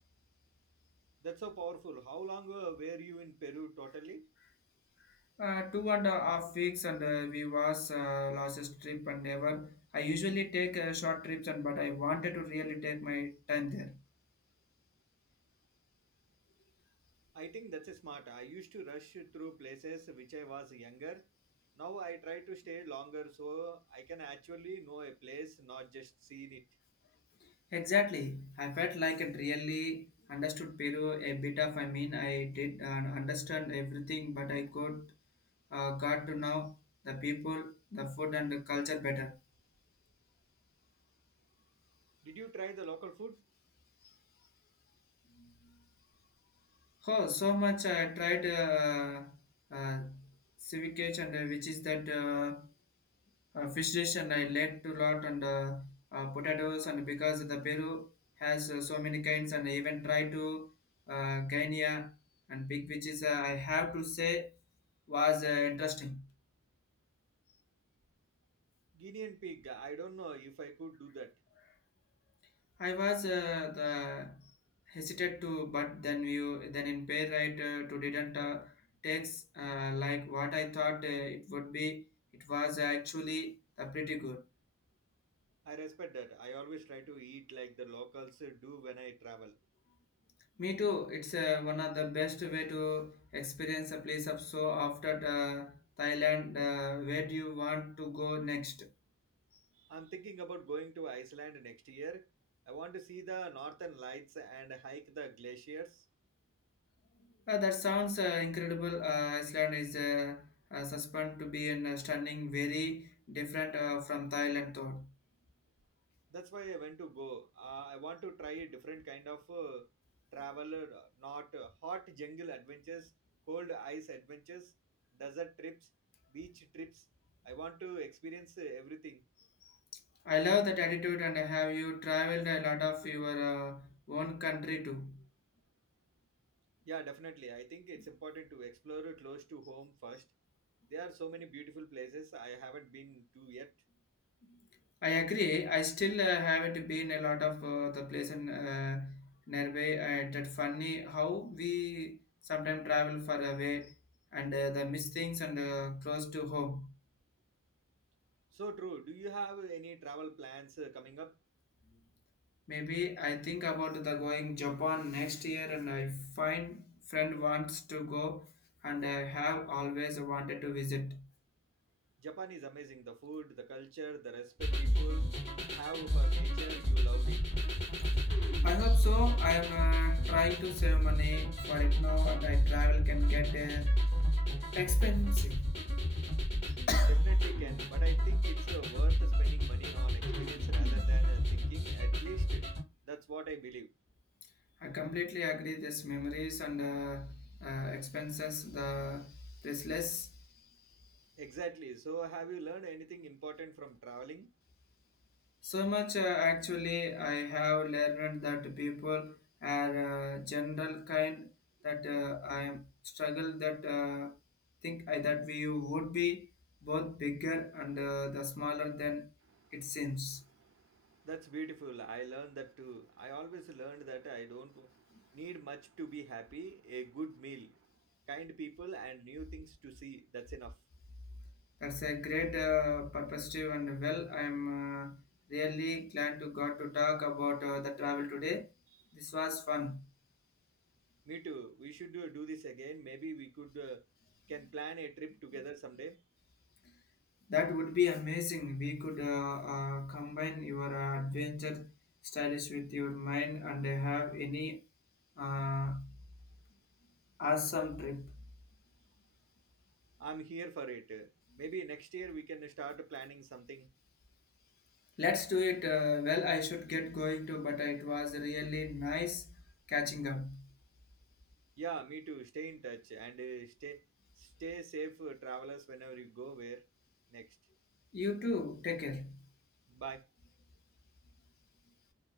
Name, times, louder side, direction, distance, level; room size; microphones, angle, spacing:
voice 1, 1.2-4.3 17.3-21.2 21.8-26.6 42.2-43.4 68.9-71.3 85.6-89.6 99.9-102.3 102.7-106.0 116.3-119.9 120.3-123.1 123.5-124.7 125.1-125.8 126.3-127.0 127.4-129.2 136.9-140.2 140.9-143.7 158.5-161.3 172.2-175.3 175.8-177.4 186.9-192.7 193.0-193.9 201.4-204.5 219.6-220.0 220.6-227.9 228.3-230.8 241.3-244.0 244.5-246.2 260.2-261.3 261.6-263.9 271.8-274.0 274.4-276.9 277.3-277.6 279.9-280.3, right 5 dB, 85° right, 0.4 m, -44 dB
voice 2, 5.4-14.0 27.7-35.1 35.7-36.8 37.0-39.4 45.4-45.5 47.0-49.3 49.7-50.3 50.6-52.7 53.5-58.1 58.4-60.7 61.1-62.1 62.5-64.5 65.1-66.3 72.8-74.4 74.9-78.7 79.0-82.1 82.4-84.4 90.6-98.9 107.5-115.1 129.6-129.7 130.2-135.2 145.0-152.2 152.4-153.9 154.3-156.9 162.7-168.5 168.8-171.3 178.6-184.0 184.8-185.7 186.9-187.2 194.8-200.3 205.6-211.5 211.8-214.4 214.8-216.5 216.8-219.3 219.7-220.4 231.8-235.2 235.5-238.7 239.1-240.1 247.5-251.9 252.2-254.8 255.4-256.1 257.4-258.3 265.2-269.5 269.9-270.7 278.1-279.4, left 5 dB, 50° left, 0.4 m, -35 dB
old skool Elektrokid, 174.6-192.8, equal, 30° left, 1.6 m, -30 dB
2.8 x 2.1 x 2.2 m
head